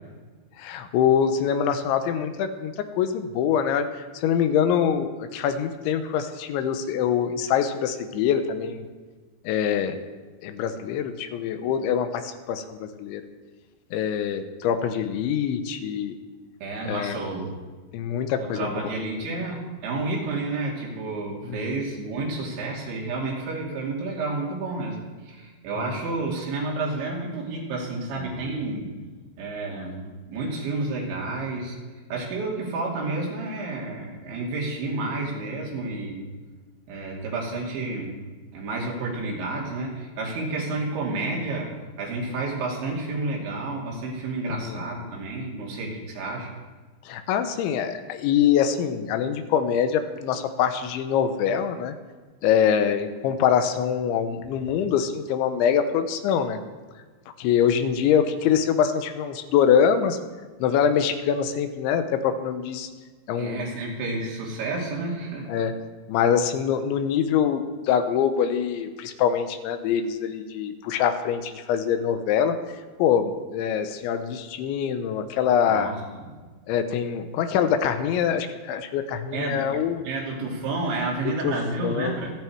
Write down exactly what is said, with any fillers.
O cinema nacional tem muita, muita coisa boa, né? Se eu não me engano, que faz muito tempo que eu assisti, mas eu, o Ensaio sobre a Cegueira também é, é brasileiro, deixa eu ver, ou é uma participação brasileira. É, Tropa de Elite. É, nossa, o, tem muita o coisa Tropa boa. de Elite é, é um ícone, né? Tipo, fez muito sucesso e realmente foi, foi muito legal, muito bom mesmo. Eu acho o cinema brasileiro muito rico, assim, sabe? Tem é, muitos filmes legais. Acho que o que falta mesmo é, é investir mais mesmo e é, ter bastante é, mais oportunidades, né? Eu acho que em questão de comédia, a gente faz bastante filme legal, bastante filme Uhum. engraçado também. Não sei o que que você acha. Ah, sim, é, e assim, além de comédia, nossa parte de novela, né? É, em comparação ao, no mundo, assim, tem uma mega produção, né? Porque hoje em dia o que cresceu bastante foram os doramas, novela mexicana sempre, né? Até o próprio nome diz, é É, um. sempre fez sucesso, né? Mas assim, no, no nível da Globo ali, principalmente, né, deles ali, de puxar a frente de fazer novela, pô, é, Senhora do Destino, aquela. Nossa. É, tem. Qual é aquela da Carminha? Acho que, acho que da Carminha É, é o é do Tufão, é a do Avenida Brasil, Tufão. lembra?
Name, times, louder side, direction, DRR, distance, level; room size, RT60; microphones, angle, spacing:
voice 1, 0.6-8.9 9.4-10.0 10.4-13.2 13.9-16.2 16.8-17.2 17.9-18.7 21.5-21.8 25.8-26.0 44.6-44.8 47.1-51.9 52.4-56.6 57.4-60.2 60.6-62.9 63.3-63.6 65.5-65.7 66.1-72.6 73.0-75.9 76.7-80.0 81.4-82.2, left 8 dB, 85° left, 9 dB, 3.4 m, -24 dB
voice 2, 16.6-17.5 18.4-25.0 25.2-28.9 29.4-31.8 32.1-36.2 36.9-38.2 38.5-46.5 63.4-65.5 75.7-76.3 79.3-79.8 80.0-82.3, right 3 dB, 80° right, -2 dB, 5.2 m, -30 dB
27.0 x 9.3 x 4.6 m, 1.4 s
omnidirectional pair, 5.2 m